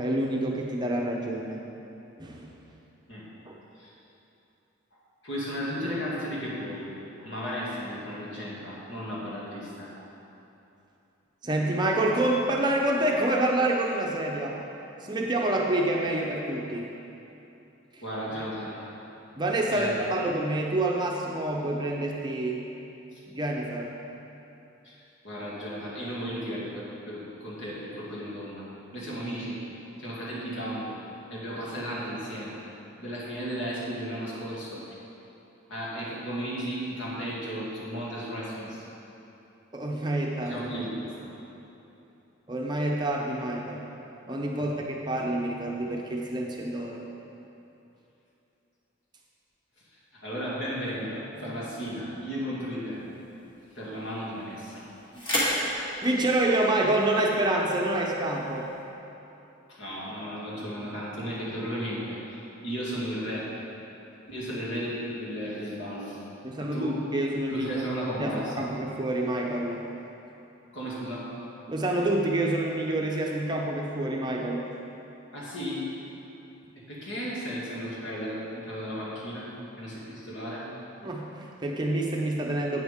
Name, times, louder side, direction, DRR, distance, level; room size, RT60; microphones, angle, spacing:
voice 1, 0.0-1.6 2.2-2.5 3.5-3.6 11.4-14.6 15.0-16.9 17.9-18.0 19.4-22.6 23.3-24.0 39.7-40.6 42.5-43.8 44.3-47.0 56.0-58.7 66.4-67.7 68.2-69.8 71.7-74.7 81.0-82.8, right 1 dB, 20° right, -1 dB, 0.6 m, -27 dB
voice 2, 5.2-6.9 7.2-10.0 18.0-18.9 19.7-19.9 23.1-23.2 24.8-25.0 25.2-28.7 28.9-29.6 30.0-31.0 31.3-32.6 33.0-34.8 35.7-38.8 40.4-41.3 50.1-53.0 53.8-54.9 59.7-63.5 64.3-66.2 66.6-66.9 67.5-68.7 70.7-71.3 75.3-75.9 76.9-79.5 79.8-80.7, equal, 65° left, -7 dB, 2.4 m, -34 dB
sound 1, 52.9-58.8, equal, 25° left, 1.8 m, -35 dB
10.5 x 8.7 x 3.6 m, 2.9 s
head